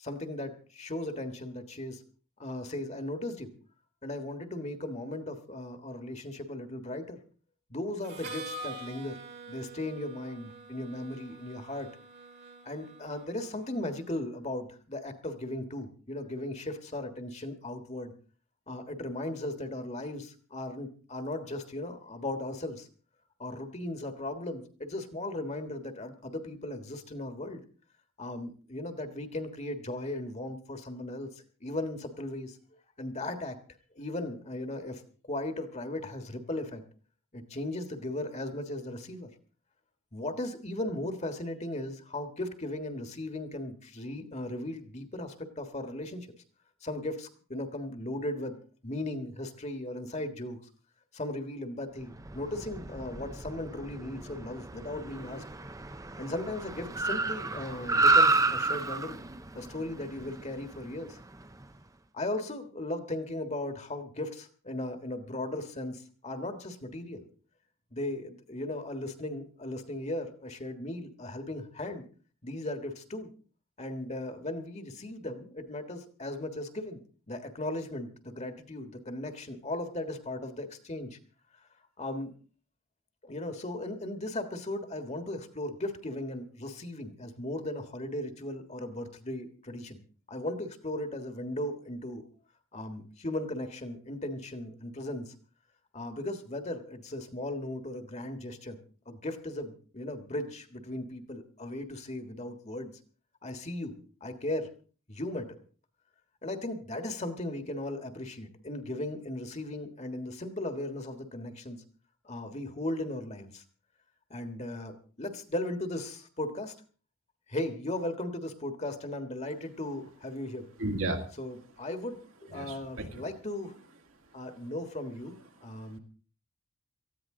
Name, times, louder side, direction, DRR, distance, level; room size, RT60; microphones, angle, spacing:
voice 1, 0.0-2.0 2.4-3.5 4.0-7.2 7.7-9.1 9.5-11.9 12.6-18.1 18.7-22.9 23.4-27.6 28.2-32.6 33.0-33.6 33.9-36.8 37.3-39.3 40.1-46.3 46.8-48.6 48.8-50.6 51.1-55.4 56.2-59.2 59.5-61.2 62.1-67.3 67.9-72.0 72.4-73.3 73.8-77.0 77.3-81.2 82.0-82.3 83.2-90.0 90.3-92.2 92.7-95.3 95.9-98.8 99.0-102.9 103.4-103.9 104.2-104.7 105.1-105.6 106.4-111.8 112.2-113.6 114.3-116.7 117.5-120.7 121.4-122.2 122.5-123.7 124.3-125.4 125.6-126.0, left 1 dB, 30° left, 7 dB, 1.6 m, -37 dB
Harmonica, 8.0-13.8, right 2 dB, 50° right, 2.1 m, -45 dB
Car, 52.1-61.6, right 3 dB, 15° right, 0.6 m, -30 dB
voice 2, 120.8-121.3 122.5-123.2 124.2-124.7 125.6-126.0, right 2 dB, 65° right, 3 dB, 2.2 m, -36 dB
18.5 x 15.0 x 3.8 m, 0.40 s
head